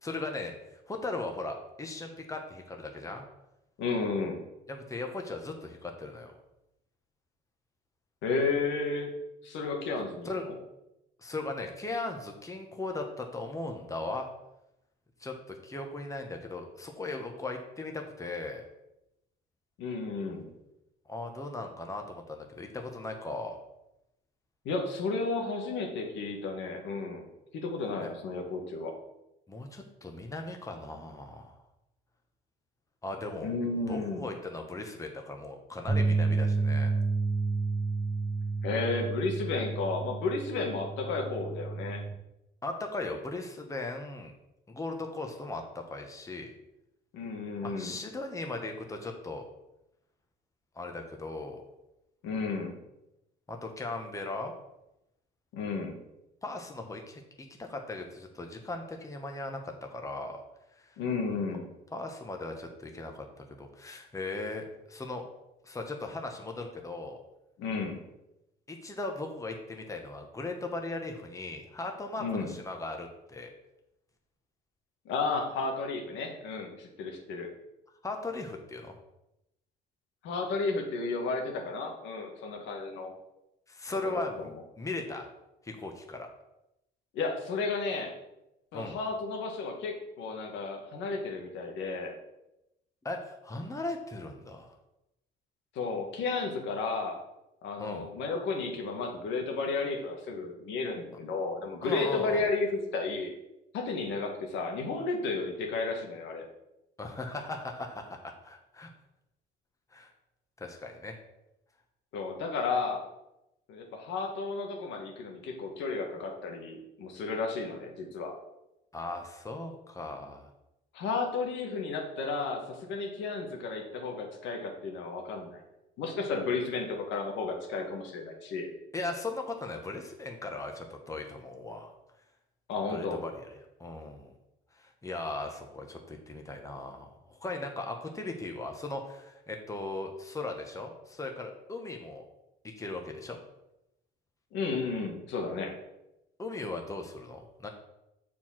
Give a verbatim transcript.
それがね、ホタルはほら、一瞬ピカって光るだけじゃん。うんうん。じゃなくて、横地はずっと光ってるのよ。へえ、それがケアンズのそれ、それがね、ケアンズ近郊だったと思うんだわ。ちょっと記憶にないんだけど、そこへ僕は行ってみたくて、うんうん。ああ、どうなんかなと思ったんだけど、行ったことないか。いや、それは初めて聞いたね。うん。聞いたことないよ、その横地は。もうちょっと南かな。あ、でも、僕が行ったのはブリスベンだからもうかなり南だしね。へえ、ブリスベンか。まあ、ブリスベンもあったかい方だよね。あったかいよ。ブリスベン、ゴールドコーストもあったかいし、うんうん、あ、シドニーまで行くとちょっと、あれだけど、うん。あとキャンベラ、うん。パースの方行き、行きたかったけど、ちょっと時間的に間に合わなかったから、うんうん、パースまではちょっと行けなかったけど、えー、その、さ、ちょっと話戻るけど、うん。一度僕が行ってみたいのは、グレートバリアリーフにハートマークの島があるって。うん、ああ、ハートリーフね。うん、知ってる知ってる。ハートリーフっていうの？ハートリーフって呼ばれてたかな。うん、そんな感じの。それは見れた？飛行機から。いや、それがね、うん、ハートの場所が結構なんか離れてるみたいで。え、離れてるんだ。そう、ケアンズから、あの、うん、真横に行けばまずグレートバリアリーフがすぐ見えるんだけど、でもグレートバリアリーフ自体、縦に長くてさ、日本列島よりでかいらしいのよ、あれ。確かにね。そう、だから、やっぱハートのとこまで行くのに結構距離がかかったりもするらしいので、実は。ああ、そうか。ハートリーフになったら、さすがにケアンズから行った方が近いかっていうのは分かんない。もしかしたらブリスベンとかからの方が近いかもしれないし。いや、そんなことない。ブリスベンからはちょっと遠いと思うわ。あ、本当。バリアル。うん。いやー、そこはちょっと行ってみたいな。他になんかアクティビティは、その、えっと、空でしょ？それから海も行けるわけでしょ？うんうんうん、そうだね。海はどうするの？な、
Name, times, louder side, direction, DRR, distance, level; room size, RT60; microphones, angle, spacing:
voice 1, 0.0-0.5 0.9-3.2 4.7-6.3 10.2-10.4 11.2-14.3 15.2-18.6 21.1-23.6 28.0-28.1 29.5-31.6 33.0-33.5 33.9-36.9 42.6-44.3 44.7-46.5 47.6-49.4 50.7-51.6 53.5-54.5 56.4-60.4 60.8-60.9 61.9-65.2 65.6-67.2 68.7-73.5 78.0-78.9 83.7-84.5 84.8-85.3 85.6-86.3 88.7-88.9 93.0-94.7 97.8-98.0 101.8-102.4 107.0-108.9 109.9-110.1 110.6-111.1 118.9-120.5 128.9-131.9 132.9-133.4 133.8-134.3 134.7-142.2 142.6-143.4 146.4-147.7, left 2 dB, 15° left, 3 dB, 1.2 m, -38 dB
voice 2, 3.8-4.4 8.2-9.1 9.4-10.5 19.8-20.5 24.6-27.3 27.5-28.9 33.4-34.3 38.6-42.1 47.1-47.9 52.2-52.7 55.5-56.0 61.0-61.7 67.6-68.0 72.2-72.5 75.0-77.5 80.2-83.1 84.1-84.6 87.1-88.1 88.7-92.2 95.7-97.2 97.6-103.3 103.7-106.5 112.1-113.1 113.7-118.3 120.9-125.6 126.0-128.7 132.7-133.2 144.5-145.7, left 4 dB, 85° left, 2 dB, 1.6 m, -33 dB
sound 1, 35.9-42.1, right 3 dB, 35° right, 1.9 m, -30 dB
7.1 x 4.7 x 5.8 m, 0.88 s
cardioid pair, 105°, 19 cm